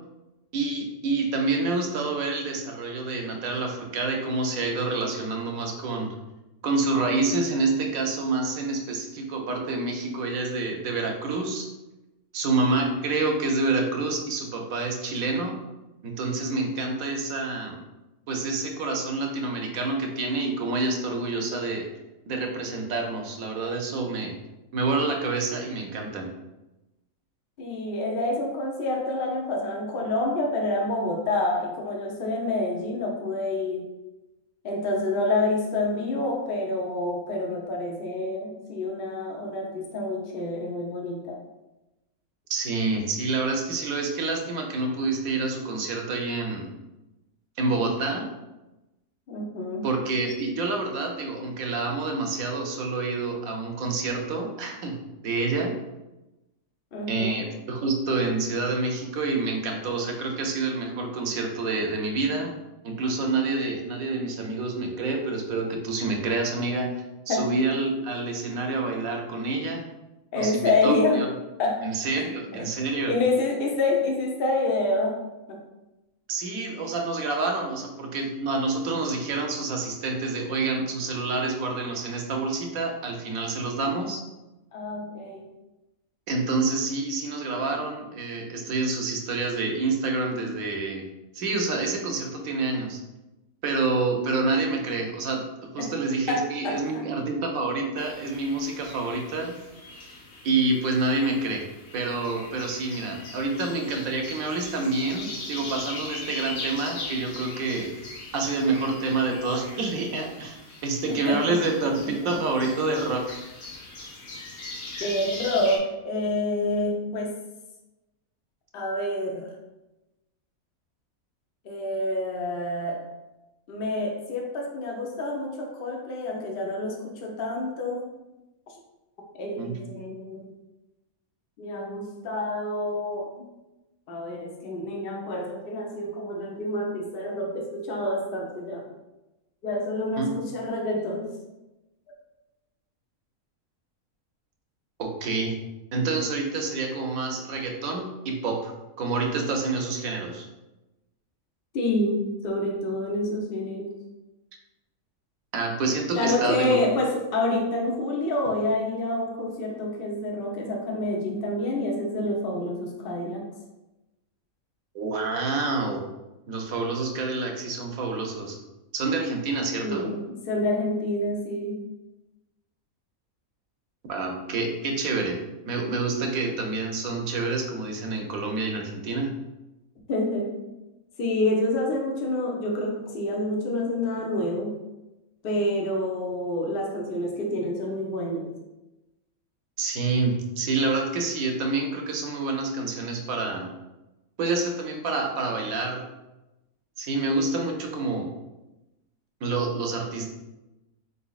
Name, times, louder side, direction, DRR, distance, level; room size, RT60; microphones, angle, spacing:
voice 1, 0.5-6.1 6.6-11.7 12.3-15.6 16.0-17.8 18.3-21.9 22.3-24.3 24.7-26.3 42.5-46.7 47.6-48.3 49.8-55.0 55.2-55.7 57.1-62.5 62.8-66.9 67.3-69.8 70.3-71.3 71.8-73.1 76.3-84.2 86.3-91.1 91.3-93.0 93.6-95.5 95.7-99.6 100.4-101.6 101.9-107.9 108.3-110.6 110.8-113.4 129.6-129.8 140.2-140.3 145.0-145.5 145.9-148.7 149.0-150.5 155.5-156.8 164.9-166.0 166.5-168.6 168.9-170.1 174.1-175.4 175.6-179.3 189.8-193.7 194.4-196.0 197.0-198.3 199.4-200.3, right 3 dB, 80° right, 2 dB, 1.2 m, -27 dB
voice 2, 27.6-33.8 34.6-41.4 49.3-49.9 56.9-57.4 67.3-67.4 70.3-71.2 71.6-71.9 72.5-75.2 75.5-75.6 84.7-85.5 95.8-95.9 96.3-97.0 111.0-111.6 112.0-112.1 115.0-117.3 118.7-119.5 121.6-123.0 123.7-128.1 129.4-130.5 131.6-133.5 134.1-138.9 139.6-141.3 151.7-153.9 156.1-163.4 169.8-171.8 180.1-180.6 181.2-184.7 185.4-188.5, left 2 dB, 50° left, 0 dB, 0.8 m, -28 dB
sound 1, 98.0-115.8, left 2 dB, 75° left, 1.4 m, -40 dB
4.4 x 3.9 x 2.3 m, 1.0 s
omnidirectional pair, 1.5 m